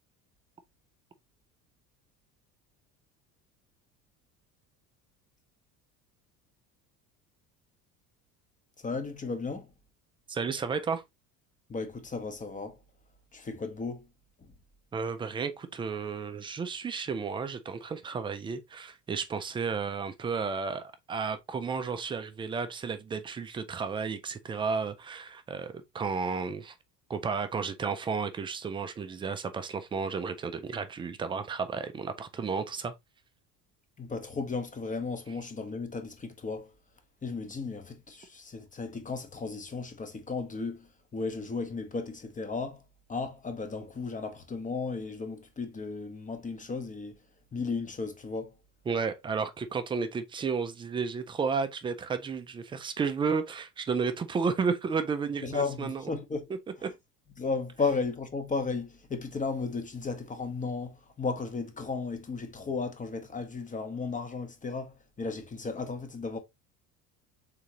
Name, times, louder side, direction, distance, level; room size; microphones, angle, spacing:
voice 1, 8.8-9.7 11.7-12.8 13.3-14.0 34.0-36.7 37.2-40.8 41.1-42.8 43.1-47.1 47.5-48.5 55.4-56.5 57.4-66.4, left 4 dB, 15° left, 0.8 m, -34 dB
voice 2, 10.3-11.0 14.9-26.7 27.1-32.9 48.9-56.1 56.8-56.9, right 5 dB, 10° right, 0.3 m, -32 dB
3.7 x 3.7 x 2.8 m
figure-of-eight pair, 65°, 48 cm